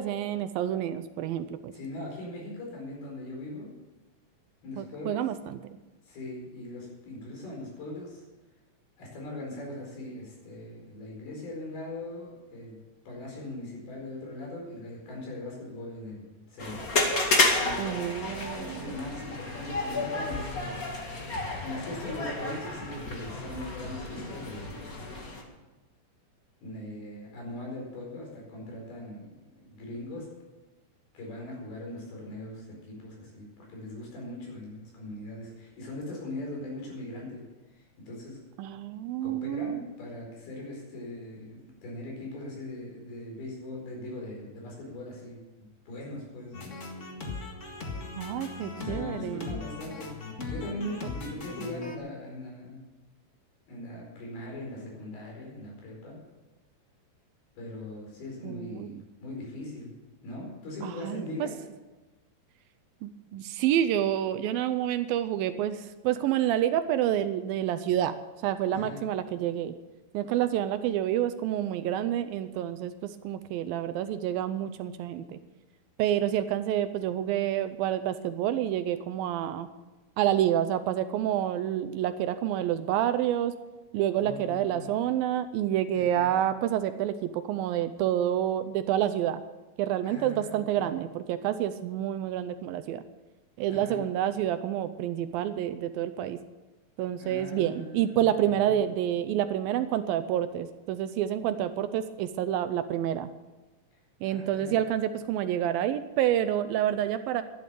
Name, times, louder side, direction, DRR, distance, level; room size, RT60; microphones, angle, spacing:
voice 1, 0.0-1.7 4.8-5.6 17.8-18.9 38.6-39.8 48.2-49.6 58.4-58.9 60.8-61.5 63.0-68.2 68.4-69.7 70.1-75.4 76.0-79.7 80.2-83.6 83.9-89.4 89.8-93.0 93.6-96.4 97.0-103.3 104.2-107.4, right 11 dB, 80° right, 11 dB, 2.3 m, -28 dB
voice 2, 1.7-3.7 4.6-5.3 6.1-8.2 9.0-12.8 13.1-16.9 17.6-20.8 21.6-25.2 26.6-30.3 31.1-38.4 39.2-46.7 48.8-50.1 50.5-52.8 53.7-56.2 57.6-59.9 60.2-61.5 68.7-69.0 84.1-85.0 85.9-86.3 90.0-91.0 93.7-94.1 97.2-98.9 104.2-104.7, left 1 dB, 75° left, -1 dB, 6.6 m, -40 dB
sound 1, 16.6-25.4, left 2 dB, 35° left, 1.6 m, -31 dB
sound 2, 46.5-51.9, left 3 dB, 50° left, 0.8 m, -38 dB
12.0 x 11.5 x 7.0 m, 1.2 s
omnidirectional pair, 4.4 m